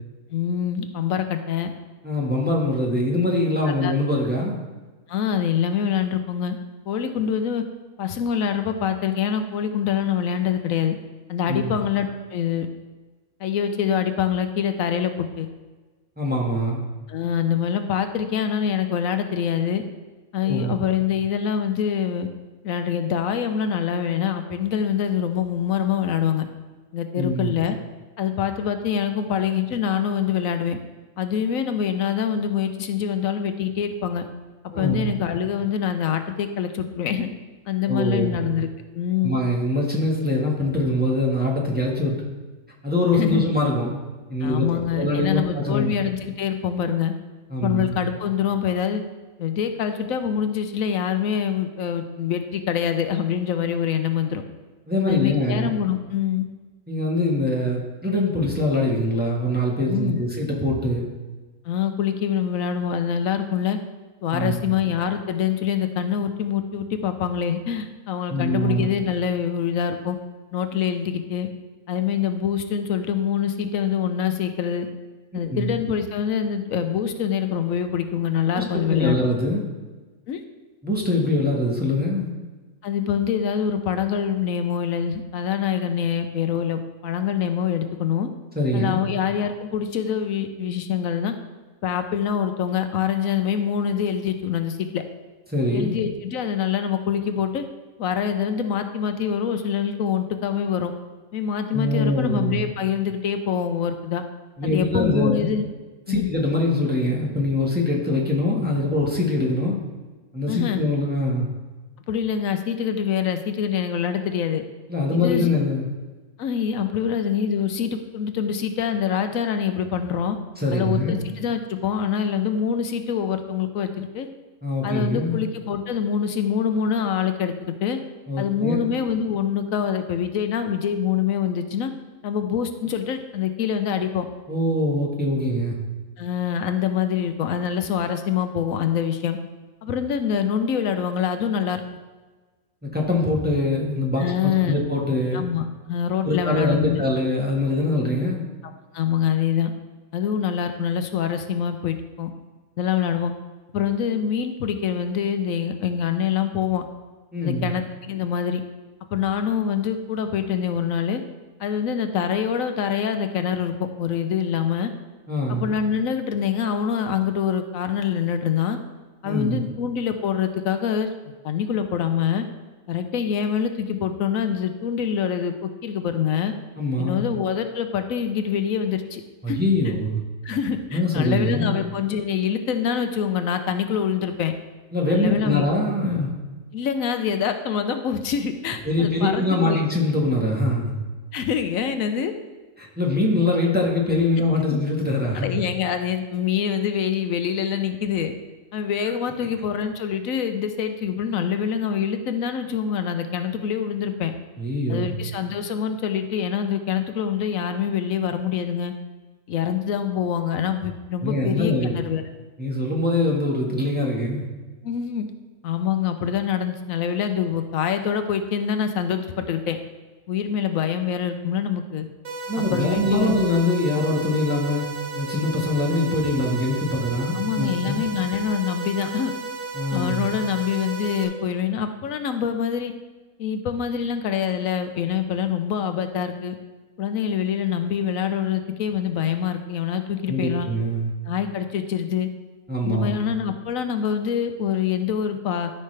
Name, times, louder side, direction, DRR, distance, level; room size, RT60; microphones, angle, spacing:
voice 1, 0.3-1.7 3.7-3.9 5.1-6.6 6.9-7.6 8.0-11.0 11.3-12.7 13.4-15.5 17.1-19.8 20.3-22.3 22.6-26.5 26.9-27.8 28.2-30.8 31.2-34.2 34.8-37.3 37.7-38.7 38.9-39.4 43.1-43.5 44.4-47.1 47.6-49.0 49.4-54.4 55.1-56.5 59.9-60.2 61.6-63.8 64.2-70.2 70.5-71.5 71.9-74.9 75.3-79.3 80.3-80.4 82.8-88.3 88.7-91.3 91.8-95.0 95.7-97.6 98.0-100.9 101.3-104.2 104.6-105.7 106.1-106.3 110.5-110.8 112.1-114.6 115.1-115.5 116.4-120.4 120.7-124.3 124.8-128.0 128.4-131.9 132.2-134.3 136.2-139.4 139.8-141.8 144.2-144.8 145.3-147.0 148.9-149.7 150.1-152.3 152.8-153.3 153.7-156.8 157.4-158.6 159.1-161.2 161.6-164.9 165.5-168.8 169.2-171.1 171.4-172.4 172.9-176.5 177.0-179.2 179.5-179.6 180.4-184.5 185.1-185.6 186.7-189.8 191.3-192.3 194.7-194.8 195.4-198.3 198.7-204.3 204.9-208.9 209.5-212.2 214.8-215.3 215.6-219.8 220.3-222.1 222.7-223.4 227.3-229.3 229.9-232.9 233.4-236.5 237.0-240.7 241.3-242.3 242.8-245.7, left 8 dB, 80° left, 8 dB, 1.1 m, -25 dB
voice 2, 2.0-4.6 11.5-11.8 16.2-16.8 20.4-20.8 27.1-27.5 34.7-35.1 37.9-38.4 39.2-42.2 42.8-43.9 44.3-45.9 47.5-47.9 54.9-55.7 56.9-61.1 64.3-64.5 68.3-68.9 75.4-75.8 78.5-79.7 80.8-82.3 88.5-89.0 95.5-95.9 101.7-102.6 104.6-105.5 106.1-109.8 110.3-111.5 114.9-115.9 120.6-121.2 124.6-125.4 128.3-128.8 134.5-135.8 142.8-145.4 146.2-148.4 157.3-157.7 165.3-165.7 169.2-169.6 176.8-177.2 179.4-180.2 180.9-181.7 184.9-186.3 188.8-191.0 192.8-195.6 204.6-205.1 211.2-212.0 212.6-214.5 222.5-224.9 225.1-228.0 229.7-230.3 240.3-241.1 242.7-243.1, left 1 dB, 5° right, -2 dB, 1.3 m, -23 dB
sound 1, 222.2-231.2, right 4 dB, 70° right, 1.6 m, -34 dB
13.0 x 5.6 x 3.3 m, 1.3 s
omnidirectional pair, 1.4 m